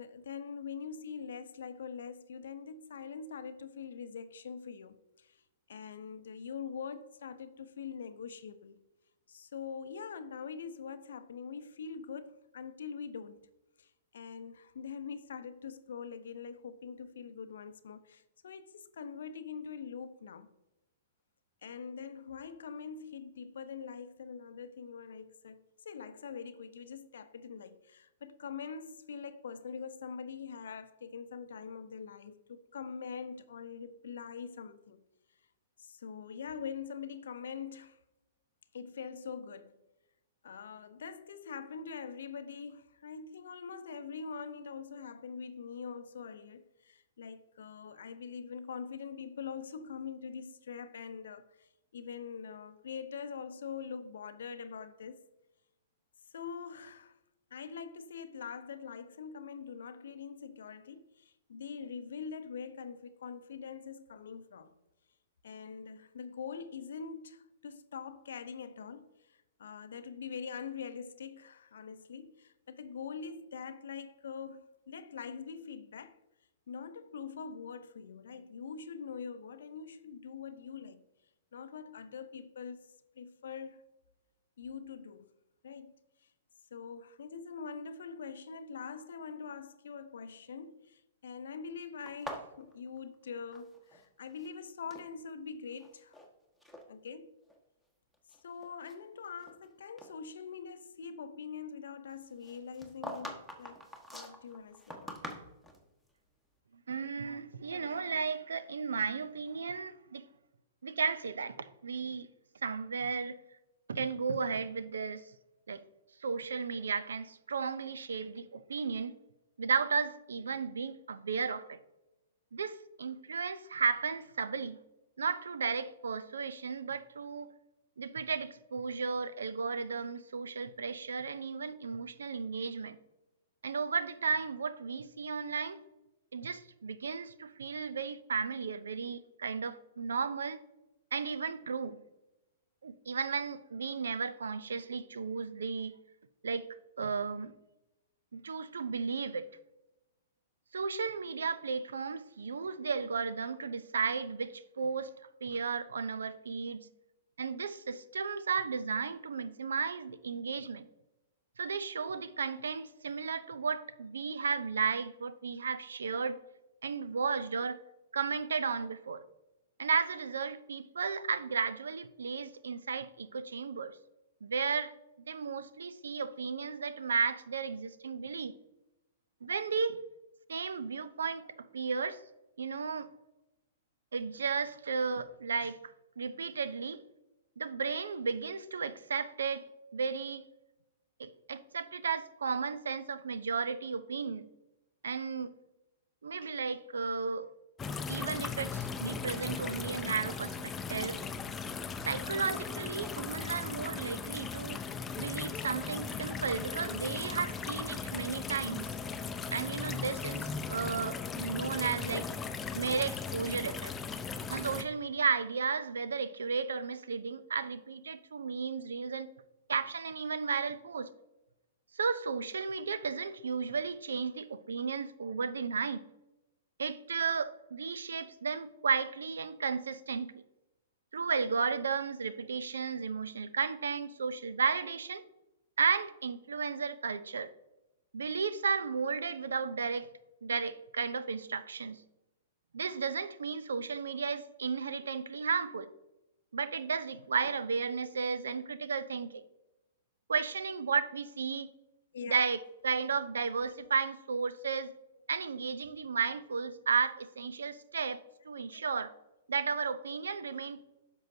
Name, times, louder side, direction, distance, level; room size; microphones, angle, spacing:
voice 1, 0.0-5.4 5.7-8.8 9.3-13.4 13.8-20.5 21.6-35.1 35.8-38.0 38.7-39.8 40.4-55.2 56.3-57.2 57.5-64.7 65.4-76.2 76.7-81.0 81.5-82.9 83.2-83.8 84.6-85.3 85.6-85.9 86.7-96.2 96.9-97.3 98.4-103.8 104.1-105.3 252.1-252.5 258.7-258.9, left 6 dB, 70° left, 0.6 m, -44 dB
sound 1, 92.1-94.1 94.3-95.1 95.7-96.3 96.6-96.8 97.5-97.6 98.1-99.7 100.0-100.1 102.4-105.8, equal, 5° right, 1.3 m, -45 dB
voice 2, 106.9-110.2 110.8-112.3 112.6-113.4 113.9-115.2 115.7-115.8 116.2-119.1 119.6-121.8 122.5-124.8 125.2-127.5 128.0-133.0 133.6-135.8 136.3-140.6 141.1-142.0 142.8-146.0 146.4-146.7 147.0-147.5 148.3-149.5 150.7-155.1 155.4-156.9 157.4-160.9 161.6-166.4 166.8-167.8 168.1-169.2 169.8-174.0 174.4-174.9 175.3-178.5 179.4-180.0 180.5-181.5 181.7-182.2 182.6-183.1 184.1-187.0 187.6-189.6 189.9-190.4 191.2-194.5 195.0-195.5 196.2-197.5 198.1-201.2 202.1-204.8 205.2-208.9 209.5-212.3 212.7-213.9 214.5-219.3 219.7-221.1 221.9-226.1 226.8-230.4 231.1-235.2 235.8-237.5 238.1-240.1 240.4-242.0 242.7-245.9 246.5-249.4 250.3-251.7 252.3-254.9 255.3-259.1 259.5-260.8, right 5 dB, 80° right, 0.5 m, -34 dB
sound 2, 197.8-214.8, left 5 dB, 15° left, 0.6 m, -38 dB
10.0 x 6.4 x 2.7 m
hypercardioid pair, 115°, 0 cm